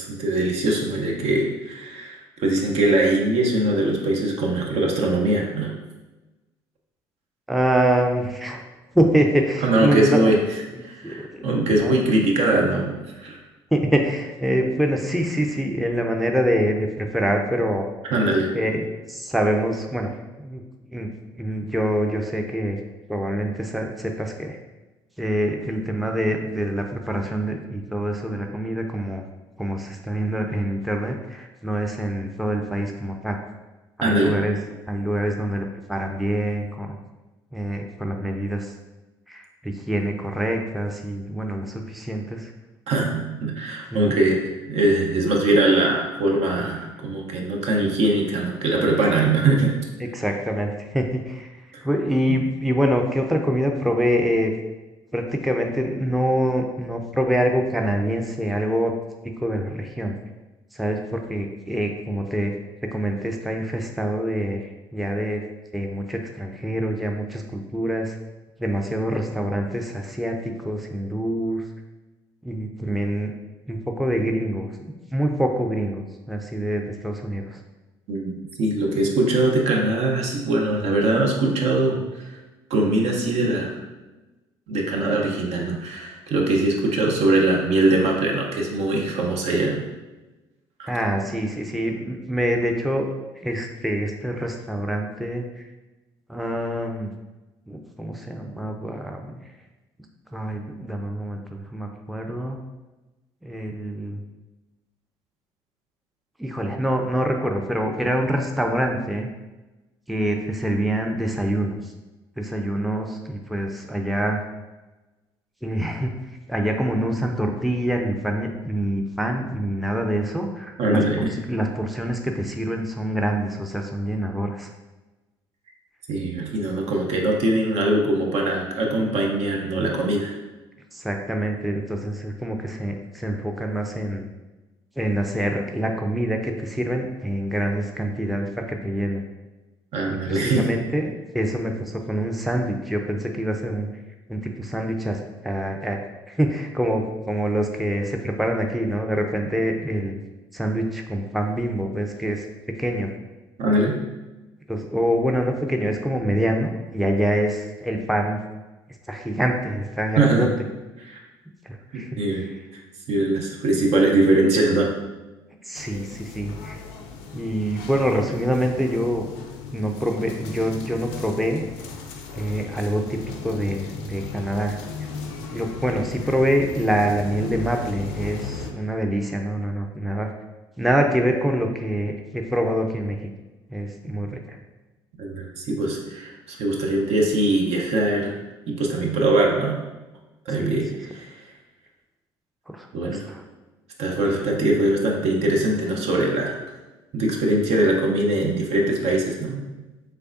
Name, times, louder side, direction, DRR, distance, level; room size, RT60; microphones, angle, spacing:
voice 1, 0.0-5.7 9.6-10.4 10.8-13.4 18.1-18.5 34.0-34.3 42.9-49.8 78.1-82.2 82.7-83.8 84.7-89.8 90.8-90.9 120.8-121.3 126.1-130.4 139.9-140.7 153.6-153.9 160.1-160.5 161.0-161.2 161.9-162.4 163.1-164.9 185.2-188.3 188.8-189.8 190.5-191.4 192.9-193.3 194.0-196.6 197.1-199.6, right 2 dB, 60° right, 0 dB, 0.7 m, -22 dB
voice 2, 7.5-8.6 8.9-10.5 10.7-11.5 11.8-12.0 13.7-17.9 18.5-20.6 20.9-21.1 21.4-22.8 23.1-24.6 25.2-29.2 29.6-33.4 34.0-34.6 34.9-37.0 37.5-38.7 39.3-42.5 43.9-44.1 50.0-54.5 55.1-58.9 59.4-60.1 60.7-62.5 62.9-65.4 65.7-68.2 68.6-71.6 72.4-73.3 73.7-74.7 75.1-77.6 90.9-93.1 93.4-95.7 96.3-97.1 97.7-99.4 100.3-102.6 103.4-104.2 106.4-109.3 110.1-111.9 112.4-114.4 115.6-116.1 116.5-124.7 130.9-134.2 135.0-139.2 140.3-143.9 144.3-146.0 146.3-150.2 150.5-152.5 152.8-153.1 154.7-158.4 159.1-160.5 161.6-162.1 165.6-166.8 167.3-169.2 169.7-171.6 172.3-175.1 175.5-180.3 180.8-183.2 183.7-184.6 190.6-190.8 192.7-193.4, equal, ahead, 2 dB, 0.4 m, -25 dB
sound 1, 165.7-178.7, left 4 dB, 75° left, 0.4 m, -36 dB
3.4 x 3.3 x 2.5 m, 1.1 s
hypercardioid pair, 55°, 12 cm